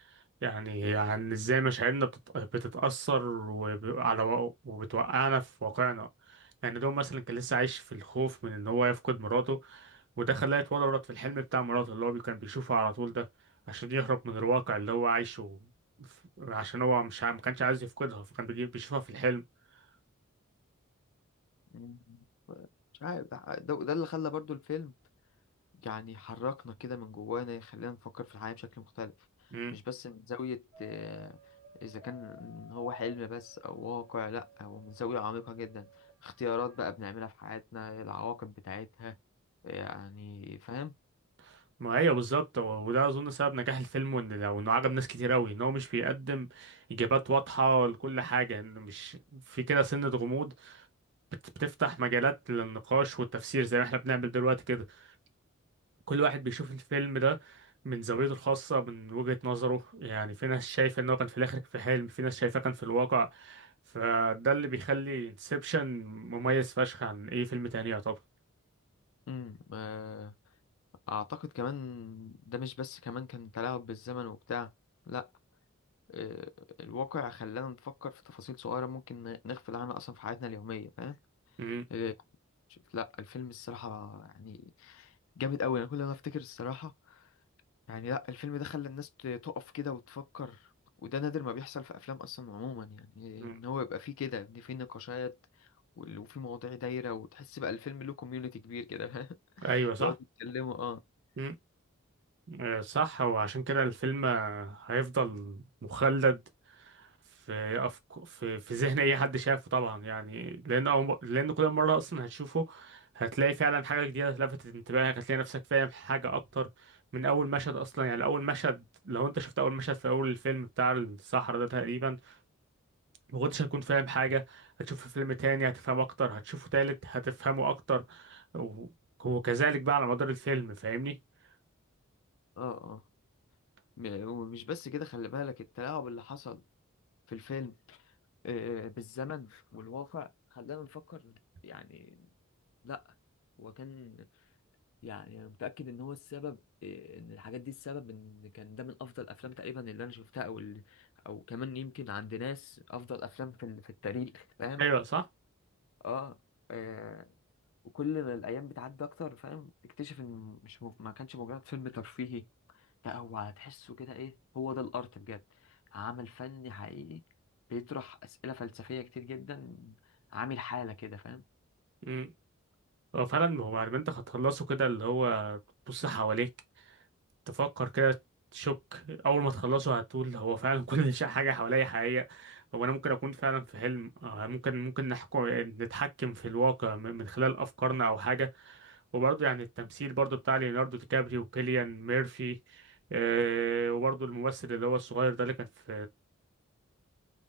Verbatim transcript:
يعني عن ازاي مشاعرنا بتت- بتتأثر وب- على وبتوقعنا في واقعنا. يعني ده مثلا كان لسه عايش في الخوف من ان هو يفقد مراته، وده خلاه يتورط في الحلم بتاع مراته اللي هو كان بيشوفه على طول ده، عشان يهرب من الواقع اللي هو عايشه. ف- عشان هو مش ع- ما كانش عايز يفقدها، فكان بيجي- بيشوفها في الحلم. مم. مش عارف، ده, ده ده اللي خلى برضو الفيلم يعني يحركنا كده من جوانا، يخلينا نفكر في الحياة بشكل مختلف. مش بس من زاوية آه، إذا كان هو حلم بس أو واقع، لأ، هو من زاوية عميقة جدا. اختيارات بقى بنعملها في حياتنا، العواقب بتاعتها، يعني فاهم. ما هي بالظبط، و- وده اظن سبب نجاح الفيلم، وان لو انه عجب ناس كتير قوي ان هو مش بيقدم اجابات واضحه لكل حاجه، انه مش في كده سنه غموض بت- بتفتح مجالات للنقاش والتفسير زي ما احنا بنعمل دلوقتي كده. كل واحد بيشوف الفيلم ده من زاويته الخاصه، من وجهه نظره. يعني في ناس شايفه ان هو كان في الاخر في حلم، في ناس شايفاه كان في الواقع. فده اللي بيخلي انسبشن مميز فشخ عن اي فيلم تاني يعتبر. امم آه، أعتقد كمان ده مش بس كمان كان تلاعب بالزمن وبتاع، لأ. آه، الواقع خلانا نفكر في تفاصيل صغيرة ممكن نغفل عنها أصلا في حياتنا اليومية، فاهم. امم آه، شوف، لأ الفيلم الصراحة يعني جامد أوي. أنا كل ما أفتكر الصراحة، يعني لا، الفيلم ده خلى الناس ت- تقف كده وتفكر. وده نادر ما بيحصل في افلام اصلا عموما، يعني ان هو يبقى فيه كده، ان فيه نقاشات وال- وفي مواضيع دايره، وتحس بقى الفيلم له كوميونتي كبير كده فاهم؟ ايوه صح. يقعدوا يتكلموا، اه. آه، صح. وعشان كده الفيلم آه، هيفضل مخلد في أفك... في في ذهن أي حد شافه طبعا. يعني لأن أو... لأن كل مرة أصلا هتشوفه هتلاقي فعلا حاجة جديدة لفتت انتباهك، هتلاقي نفسك فاهم حاجة أكتر من أول مشهد أصلا. يعني أول مشهد لو أنت شفت أول مشهد في أول الفيلم بتاع الصحراء ده تقريبا، ما كنتش هتكون فاهم حاجة. هتشوف فيلم تاني هتفهم أكتر، هتشوفه تالت هتفهمه أكتر، و- وكذلك بقى على مدار الفيلم، فاهمني؟ اه اه م- ومش بس كده، خلي بالك التلاعب اللي حصل في الفيلم آه، بالزمن والواقع خلانا نفكر، يعني لا، هو كان، يعني انا متاكد ان هو السبب، إيه، ان الحاجات دي السبب ان كان ده من افضل افلام تقريبا اللي انا شفتها، او ال... او كمان يمكن عند ناس افضل افلام في ال- في التاريخ، فاهم. أيوه صح. اه, آه. وكل ما الايام بتعدي اكتر، فاهم، تكتشف ان مش م... ما كانش مجرد فيلم ترفيهي. لا، هو هتحسه كده، ايه هو ده الارت بجد، عمل فني حقيقي، بيطرح اسئله فلسفيه كتير جدا، عامل حاله كده، فاهم. هو فعلا هو بعد ما انت هتخلصه كده اللي هو تبص حواليك تفكر كده تشك. اول ما تخلصه هتقول هو فعلا كل شيء حاجه حواليا حقيقيه. هو انا ممكن اكون فعلا في حلم، آه، ممكن ممكن نحكم نتحكم في الواقع من من خلال افكارنا او حاجه. وبرضه يعني التمثيل برضه بتاع ليوناردو دي كابريو وكيليان ميرفي، آه، وبرضه الممثل اللي هو الصغير ده اللي كان في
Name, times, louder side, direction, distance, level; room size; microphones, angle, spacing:
voice 1, 0.4-6.1 6.6-13.3 13.7-15.6 16.4-19.4 29.5-29.7 41.8-50.8 51.6-54.9 56.1-57.6 57.8-63.7 63.9-68.2 81.6-81.8 93.4-93.6 99.6-100.1 101.4-101.5 102.5-106.4 107.5-116.7 117.1-122.2 123.3-128.9 129.2-131.2 154.8-155.2 172.1-172.3 173.1-175.6 175.9-176.5 177.5-178.2 178.5-192.6 193.1-196.1, right 4 dB, 55° right, 0.5 m, -30 dB
voice 2, 21.7-22.7 23.0-24.9 25.8-29.1 29.7-31.4 31.8-39.2 39.6-40.9 69.3-70.3 71.1-74.7 75.1-75.3 76.1-81.2 81.9-82.2 82.7-87.3 87.9-90.6 91.0-95.4 96.0-100.1 100.4-101.0 132.6-133.0 134.0-136.6 137.3-138.0 138.4-141.4 141.6-142.3 142.8-143.0 143.6-144.3 145.0-154.8 156.0-156.4 156.7-157.3 157.9-159.7 160.0-162.4 163.0-165.4 165.9-167.2 167.7-170.0 170.3-171.4, left 6 dB, 70° left, 0.3 m, -39 dB
sound 1, 30.7-36.9, right 3 dB, 75° right, 0.9 m, -56 dB
3.4 x 2.1 x 2.4 m
head